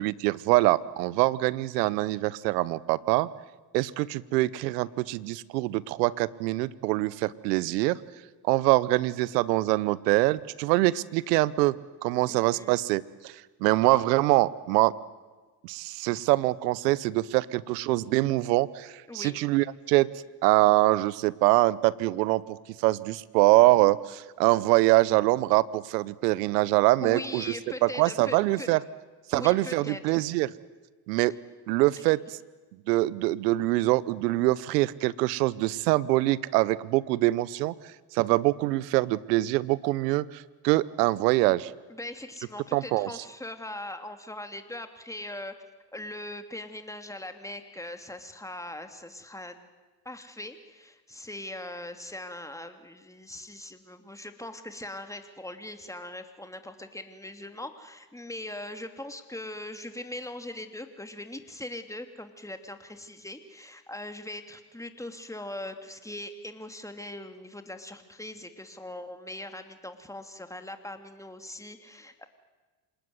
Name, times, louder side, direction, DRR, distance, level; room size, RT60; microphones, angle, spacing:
voice 1, 0.0-3.3 3.7-8.0 8.5-13.3 13.6-14.9 15.6-20.1 20.4-27.4 27.8-28.8 29.3-30.5 31.1-31.3 31.7-32.2 32.9-37.7 38.1-41.7 42.7-43.1, right 19 dB, 85° right, 20 dB, 0.9 m, -24 dB
voice 2, 12.3-12.7 19.1-19.4 27.0-28.7 29.3-30.3 41.9-45.5 45.9-49.6 50.0-72.2, left 1 dB, 5° left, 7 dB, 2.9 m, -40 dB
26.5 x 20.0 x 9.7 m, 1.3 s
hypercardioid pair, 70°, 47 cm